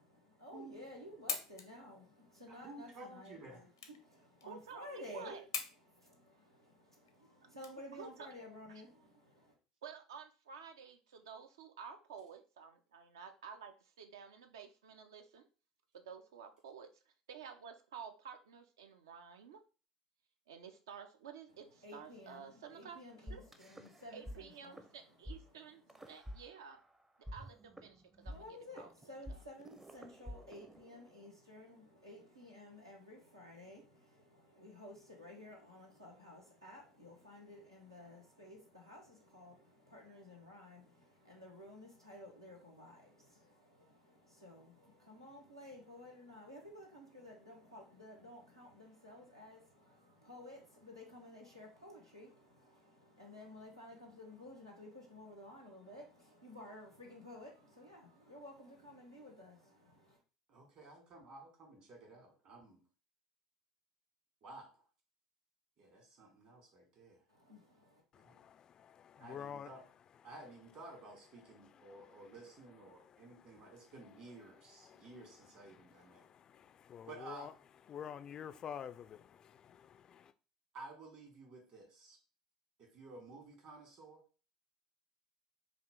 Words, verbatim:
Oh, yeah, you busted now. Tonight, not tonight. You that? On Friday. What? Tell them what it be on Friday, Abronia. Well, on Friday, to those who are poets, um, you know, I, I like to sit down in the basement and listen. For those who are poets, they have what's called Partners in Rhyme, and it starts. What is it? Starts uh seven o'clock Eastern, eight p.m. Eastern. Yeah, I'll let them finish it because I'm gonna get it wrong. Seven seven Central, eight p.m. Eastern, eight p.m. every Friday. We host it right here on the Clubhouse app. You'll find it in the space. The house is called Partners in Rhyme, and the room is titled Lyrical Vibes. So come on, play, poet or not. We have people that come through that don't qual- that don't count themselves as poets, but they come and they share poetry. And then when they finally come to the conclusion, after we push them over the line a little bit, you are a freaking poet. So yeah, you're welcome to come and be with us. Okay, I'll come. I'll come and check it out. I'm. Wow. Yeah, that's something else right there. I We're on. Thought, I hadn't even thought about speaking or, or listening or anything like. It's been years, years since I even done that. Well, but we're, uh, on, we're on year five of it. I will leave you with this: if you're a movie connoisseur,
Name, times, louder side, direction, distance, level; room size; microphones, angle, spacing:
voice 1, 0.0-3.7 4.0-5.4 5.8-9.5 21.8-25.2 25.5-26.0 28.2-60.2 67.3-68.0, left 1 dB, 90° right, 1.1 m, -54 dB
voice 2, 0.5-0.8 2.5-3.7 60.5-62.8 64.4-64.9 65.8-67.2 68.2-68.4 69.2-69.8 70.2-76.2 77.1-77.5 80.7-82.2 82.8-84.2, right 2 dB, 50° right, 1.8 m, -53 dB
sound 1, 1.1-8.3, left 6 dB, 75° left, 0.6 m, -46 dB
voice 3, 4.5-5.4 8.0-8.3 9.8-15.5 15.9-16.9 17.3-19.6 20.5-23.0 23.3-23.4 24.1-25.8 26.1-26.8 27.3-28.4 28.8-28.9 29.3-29.4, right 7 dB, 70° right, 0.5 m, -51 dB
sound 2, 23.3-24.4 24.6-24.9 25.3-25.4 25.9-26.9 27.3-31.3, equal, 15° right, 0.6 m, -49 dB
voice 4, 68.1-69.7 71.8-72.3 72.9-73.7 74.8-75.3 75.6-77.5 77.9-80.3, left 8 dB, 35° left, 0.3 m, -50 dB
5.2 x 2.4 x 3.6 m
figure-of-eight pair, 70°, 2 cm